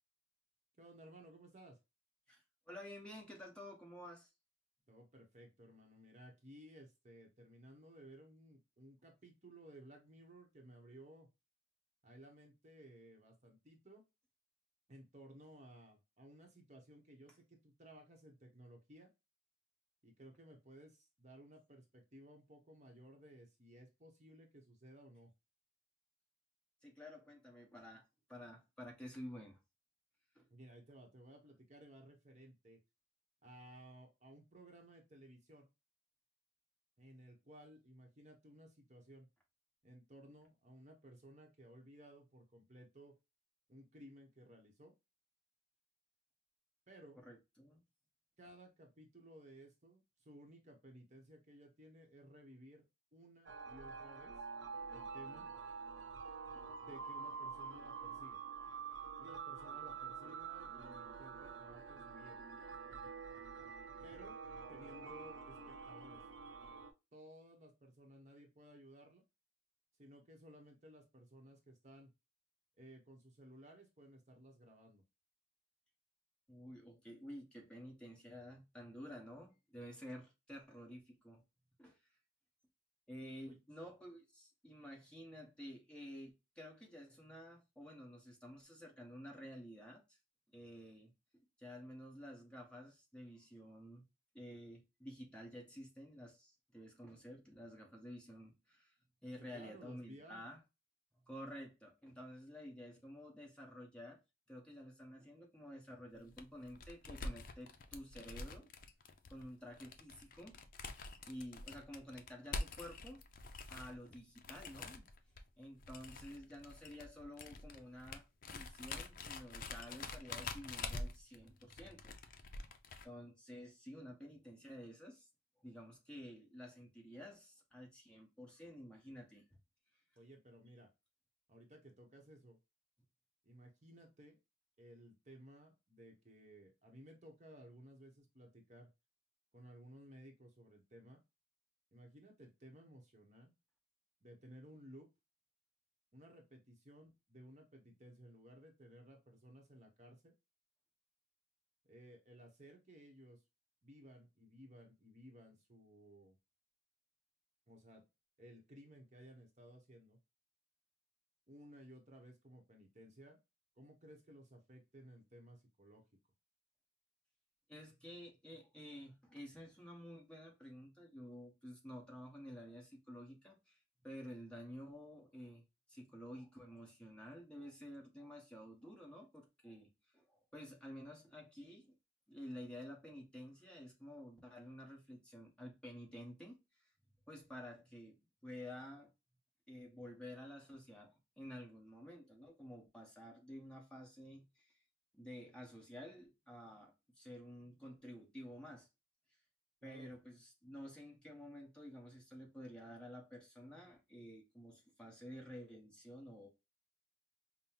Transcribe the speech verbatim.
¿Qué onda, hermano? ¿Cómo estás? Hola, bien, bien, ¿qué tal todo? ¿Cómo vas? Todo perfecto, hermano. Mira, aquí, este, terminando de ver un, un capítulo de Black Mirror que me abrió ahí la mente eh, bastantito en torno a, a una situación que yo sé que tú trabajas en tecnología y creo que me puedes dar una perspectiva un poco mayor de si es posible que suceda o no. Sí, claro, cuéntame, ¿para, para, para qué soy bueno? Mira, ahí te va, te voy a platicar y va referente a, a un programa de televisión en el cual imagínate una situación en torno a una persona que ha olvidado por completo un crimen que realizó, pero Correcto. cada capítulo de esto, su única penitencia que ella tiene es revivir una y otra vez el tema de que una persona la persiga. Una persona la persiga y intenta acabar con su vida, pero teniendo espectadores. Todas las personas, nadie puede ayudarlo, sino que solamente las personas que están eh, con sus celulares pueden estarlas grabando. Uy, ok, uy, qué penitencia tan dura, ¿no? Debe ser terrorífico. Eh, no, pues imagínate, eh, creo que ya es una, o bueno, nos estamos acercando a una realidad. eh, ya al menos las gafas de visión eh, digital ya existen, las debes conocer, las gafas de visión eh, realidad Claro, las V R. aumentada. Correcto. Entonces la idea es como desarrollar, creo que ya lo están haciendo, como desarrollar un componente que conecte tu cerebro con un traje físico y, o sea, como conectar ya tu cuerpo a lo digital, ¿no? Entonces ya no sería solo como una función, sino ya lo estaría definiendo al cien por ciento. Entonces, sí, una penitencia de esas, digamos que la sentirías al cien por ciento, imagínate. Oye, pero mira, ahorita que tocas eso, imagínate el tema de que a mí me toca algunas veces platicar con algunos médicos sobre el tema. Imagínate el tema emocional de tener un loop, una repetición de una penitencia en lugar de tener a personas en la cárcel, eh, el hacer que ellos vivan y vivan y vivan su, o sea, el crimen que hayan estado haciendo una y otra vez como penitencia, ¿cómo crees que los afecte en el tema psicológico? Es que eh, eh, esa es una muy buena pregunta. Yo pues no trabajo en el área psicológica, pero el daño eh, psicológico, emocional debe ser demasiado duro, ¿no? Porque pues al menos aquí eh, la idea de la penitencia es como darle una reflexión al penitente, pues para que pueda eh, volver a la sociedad en algún momento, ¿no? Como pasar de una fase de asocial a ser un contributivo más. Claro, Pero pues no sé en qué momento, digamos, esto le podría dar a la persona eh, como su fase de redención o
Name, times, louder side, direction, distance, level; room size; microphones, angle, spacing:
voice 1, 0.8-1.8 4.9-11.3 12.0-14.0 14.9-19.1 20.0-25.3 30.5-32.8 33.4-35.7 37.0-39.3 39.8-43.1 43.7-44.9 46.9-47.2 48.4-52.9 53.1-54.3 54.9-55.5 56.8-58.4 59.2-62.4 64.0-64.4 64.7-66.2 67.1-69.2 70.0-72.1 72.8-75.0 83.4-83.6 99.4-100.4 130.2-130.9 131.5-132.6 133.4-134.4 134.8-138.9 139.5-141.2 141.9-143.5 144.2-145.1 146.1-150.3 151.9-153.4 153.8-156.4 157.7-158.1 158.4-160.2 161.5-163.4 163.8-166.0 199.8-200.1, right 1 dB, 35° right, 0.9 m, -58 dB
voice 2, 2.3-4.3 26.8-29.6 30.3-30.5 47.2-47.8 76.5-81.4 81.8-82.0 83.1-90.0 90.5-91.1 91.6-94.0 94.3-98.9 99.2-100.6 101.3-104.2 104.5-108.7 109.3-110.6 111.2-113.2 113.6-115.1 115.6-122.7 123.0-125.3 125.6-129.6 167.7-175.6 175.9-181.9 182.3-186.9 187.3-189.1 189.7-194.8 195.1-198.9 199.8-206.5, equal, 5° left, 1.1 m, -52 dB
sound 1, 53.5-66.9, right 5 dB, 65° right, 0.7 m, -47 dB
sound 2, 106.1-123.0, left 3 dB, 45° left, 0.5 m, -47 dB
5.4 x 2.2 x 2.8 m
head